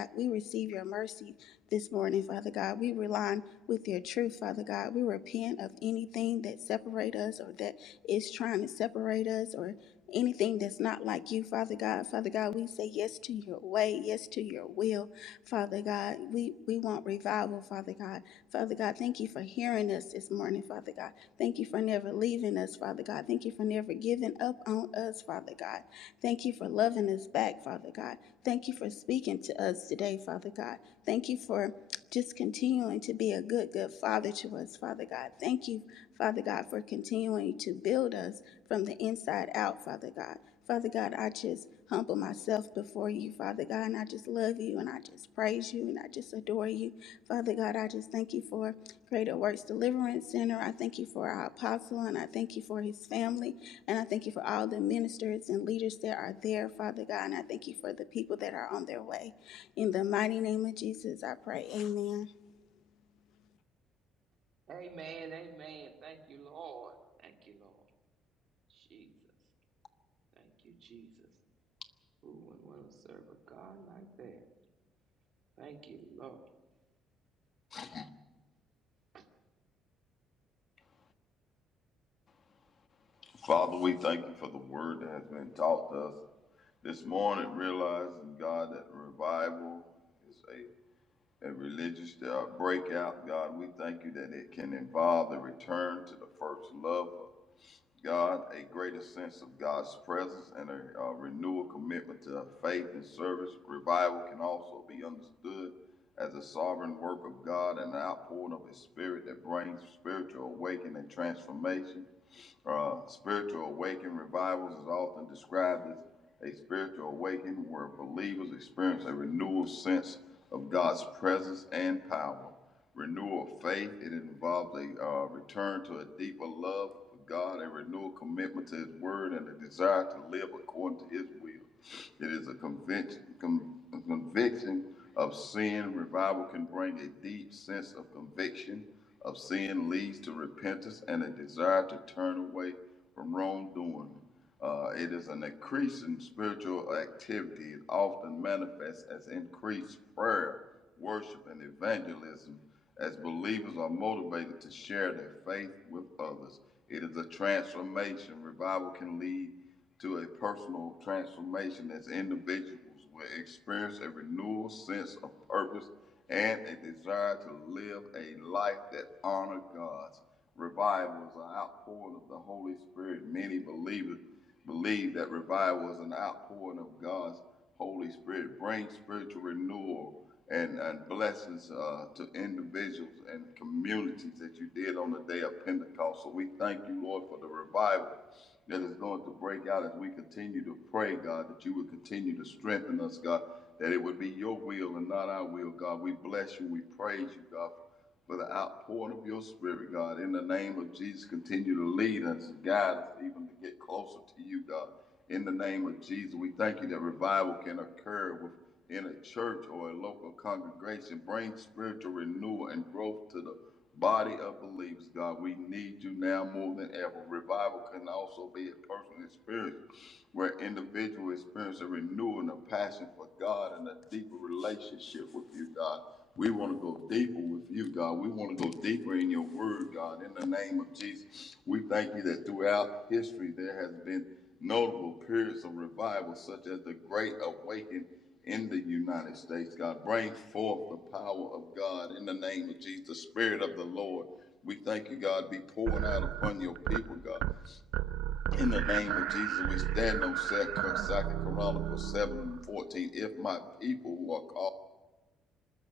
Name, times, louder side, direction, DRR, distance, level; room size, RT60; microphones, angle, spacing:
voice 1, 0.0-3.4 3.7-9.7 10.1-28.2 28.4-30.8 31.1-31.7 32.1-40.4 40.7-41.6 41.9-62.3, left 12 dB, 65° left, 16 dB, 0.7 m, -34 dB
voice 2, 64.7-67.8 68.7-69.1 70.3-71.3 72.2-74.4 75.6-76.4 79.1-79.3, right 6 dB, 40° right, 5 dB, 2.4 m, -49 dB
voice 3, 77.7-78.1 83.2-86.1 86.8-89.9 90.2-90.7 91.4-97.3 97.6-97.8 98.0-105.7 106.2-112.0 112.3-116.0 116.4-120.2 120.5-122.5 122.9-134.8 135.1-138.8 139.2-142.8 143.2-144.2 144.6-150.6 151.0-152.6 153.0-156.6 156.9-159.5 160.0-165.9 166.3-170.1 170.6-174.2 174.6-177.4 177.8-180.1 180.5-193.4 193.8-197.7 198.3-204.9 205.3-208.5 208.9-213.6 213.9-226.0 226.4-234.2 234.6-238.0 238.4-244.2 244.6-247.8 248.5-254.7, left 5 dB, 30° left, 9 dB, 1.3 m, -36 dB
sound 1, 245.9-247.1 247.4-247.7 247.9-252.7, right 13 dB, 75° right, 0.7 m, -33 dB
26.0 x 13.5 x 9.7 m, 1.1 s
cardioid pair, 170°, 0 cm